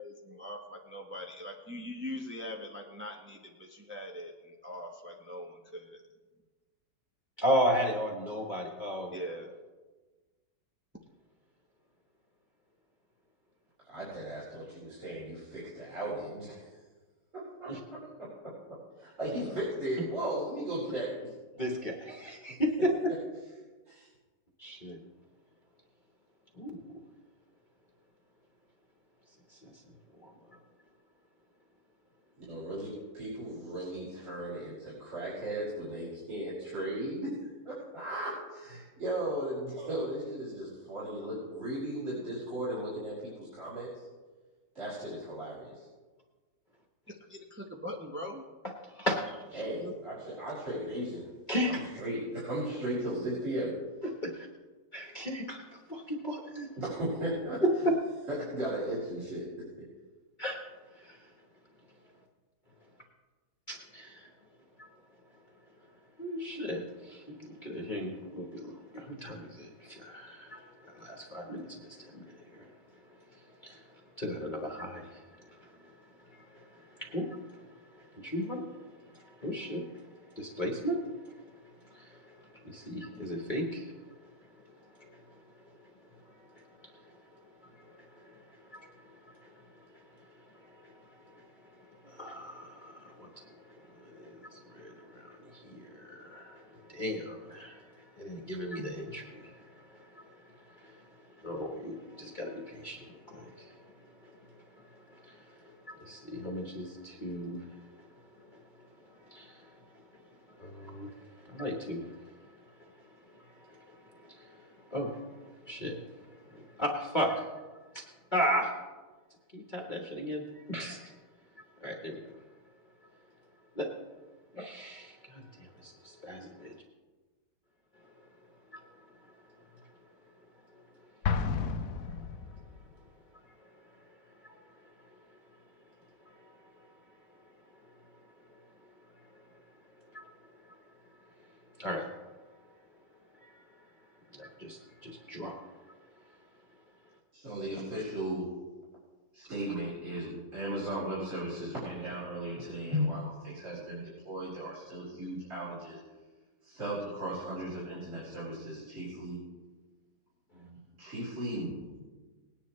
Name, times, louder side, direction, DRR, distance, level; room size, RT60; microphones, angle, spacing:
voice 1, 0.0-6.0 9.1-9.5 47.1-48.4 49.7-49.9, left 1 dB, 20° right, 0 dB, 0.3 m, -42 dB
voice 2, 7.4-9.1 17.7-17.8 21.6-23.1 24.6-25.0 26.5-27.0 29.3-30.7 48.8-49.6 51.5-51.8 54.0-54.5 54.9-56.7 57.6-57.7 60.4-62.2 62.7-63.0 63.7-118.7 119.5-123.9 124.5-126.8 127.9-147.2 160.5-160.6, equal, 30° left, 0 dB, 1.2 m, -39 dB
voice 3, 13.9-16.7 17.3-18.0 19.0-21.1 23.9-24.1 32.4-37.3 37.6-43.9 44.7-45.9 49.6-51.3 51.7-53.7 56.8-57.6 58.5-59.6 147.3-148.5 149.3-156.0 156.6-159.4 160.5-162.0, right 1 dB, 45° right, -11 dB, 4.6 m, -36 dB
Explosion, 131.2-132.9, left 5 dB, 65° left, 1.1 m, -32 dB
20.0 x 10.0 x 3.1 m, 1.3 s
omnidirectional pair, 1.9 m